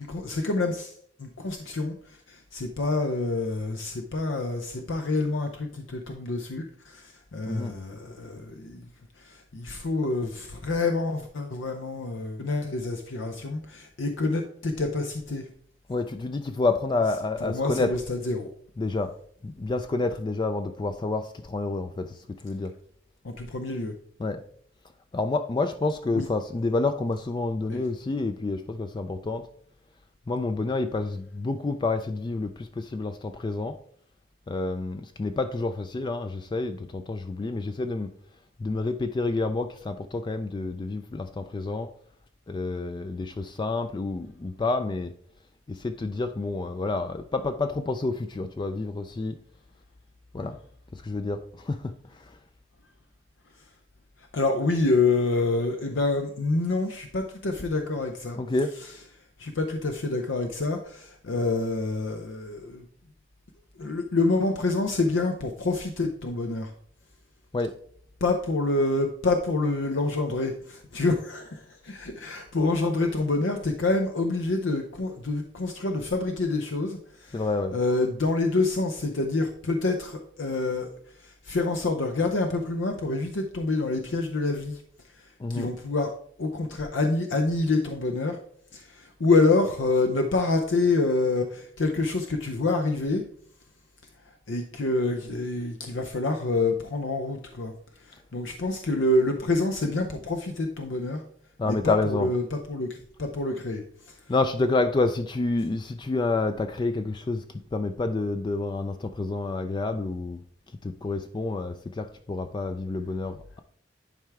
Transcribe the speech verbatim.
c'est comme la construction. C'est pas, euh, c'est pas, c'est pas réellement un truc qui te tombe dessus. Euh, mmh. Il faut euh, vraiment, vraiment euh, connaître les aspirations et connaître tes capacités. Ouais, tu, tu dis qu'il faut apprendre à, à, à se moi, connaître. C'est le stade zéro. Déjà, bien se connaître déjà avant de pouvoir savoir ce qui te rend heureux en fait, c'est ce que tu veux dire. En tout premier lieu. Ouais. Alors moi, moi je pense que oui. c'est une des valeurs qu'on m'a souvent données oui. aussi, et puis je pense que c'est importante. Moi, mon bonheur, il passe beaucoup par essayer de vivre le plus possible l'instant présent, euh, ce qui n'est pas toujours facile, hein, j'essaye, de temps en temps j'oublie, mais j'essaie de me, de me répéter régulièrement que c'est important quand même de, de vivre l'instant présent, euh, des choses simples ou, ou pas, mais essayer de te dire que bon, euh, voilà, pas, pas, pas trop penser au futur, tu vois, vivre aussi, voilà, c'est ce que je veux dire. Alors oui, euh, eh ben non, je suis pas tout à fait d'accord avec ça. Ok. Je suis pas tout à fait d'accord avec ça. Euh, le, le moment présent, c'est bien pour profiter de ton bonheur. Oui. Pas pour le, pas pour le, l'engendrer. Tu vois, pour engendrer ton bonheur, tu es quand même obligé de, de construire, de fabriquer des choses. C'est vrai, ouais. euh, dans les deux sens, c'est-à-dire peut-être euh, faire en sorte de regarder un peu plus loin pour éviter de tomber dans les pièges de la vie mmh. qui vont pouvoir, au contraire, annihiler ton bonheur. Ou alors euh, ne pas rater euh, quelque chose que tu vois arriver et que, et, qu'il va falloir euh, prendre en route, quoi. Donc je pense que le, le présent, c'est bien pour profiter de ton bonheur. Non, mais tu as raison. Le, pas, pour le, pas pour le créer. Non, je suis d'accord avec toi. Si tu, si tu as, as créé quelque chose qui ne te permet pas de, d'avoir un instant présent agréable ou qui te correspond, euh, c'est clair que tu ne pourras pas vivre le bonheur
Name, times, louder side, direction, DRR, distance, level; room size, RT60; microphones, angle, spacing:
voice 1, 0.0-0.9 1.2-8.9 9.2-15.5 17.4-18.5 23.2-23.9 26.1-26.3 27.7-27.8 54.3-58.4 59.4-62.8 63.8-66.7 68.2-77.4 77.7-80.9 81.2-84.8 85.1-86.1 86.4-88.4 88.7-93.3 94.5-97.7 98.0-101.2 101.6-104.2, left 3 dB, 80° left, 5 dB, 0.7 m, -27 dB
voice 2, 15.9-18.0 18.8-19.1 19.4-22.7 24.2-24.4 25.1-29.5 30.3-33.8 34.5-38.1 38.6-41.9 42.5-45.1 45.7-49.4 50.3-50.6 50.9-52.4 58.4-58.7 67.5-67.7 77.3-77.8 85.4-85.7 101.6-102.3 104.3-107.4 107.7-110.4 110.8-113.6, left 3 dB, 25° left, 9 dB, 0.3 m, -29 dB
10.5 x 4.6 x 3.4 m, 0.62 s
head